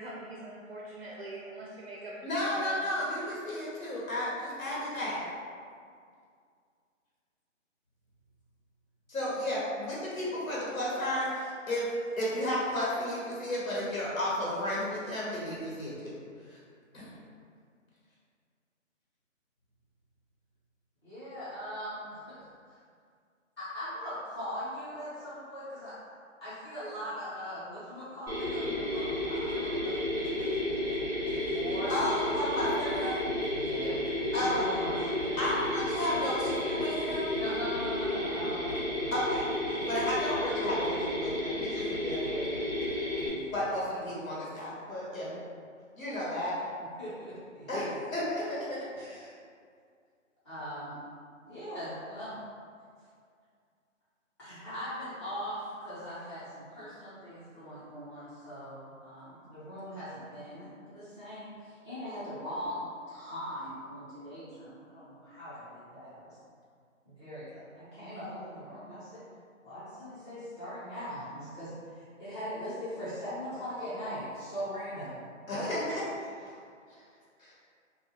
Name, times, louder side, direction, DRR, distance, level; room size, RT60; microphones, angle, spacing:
voice 1, 0.0-2.7, right 1 dB, 50° right, -5 dB, 0.5 m, -43 dB
voice 2, 2.2-5.2 9.1-11.9 12.2-16.1 16.4-16.6 16.9-17.2 31.9-33.2 34.3-34.7 35.4-37.3 39.1-39.5 39.8-42.6 43.5-45.3 46.0-46.7 47.7-49.3 75.5-76.3 77.4-77.5, left 1 dB, 90° left, -6 dB, 1.3 m, -33 dB
voice 3, 21.0-22.8 23.6-25.9 26.4-30.5 31.4-32.1 33.4-36.1 36.7-36.8 37.3-39.3 39.7-39.8 43.3-43.6 47.0-47.9 50.4-51.0 51.4-52.4 54.4-66.4 67.0-69.3 69.6-75.7, equal, 20° left, -15 dB, 0.9 m, -41 dB
Mechanisms, 28.3-43.3, left 1 dB, ahead, 0.5 m, -32 dB
2.6 x 2.4 x 2.9 m, 2.2 s
hypercardioid pair, 155°, 40 cm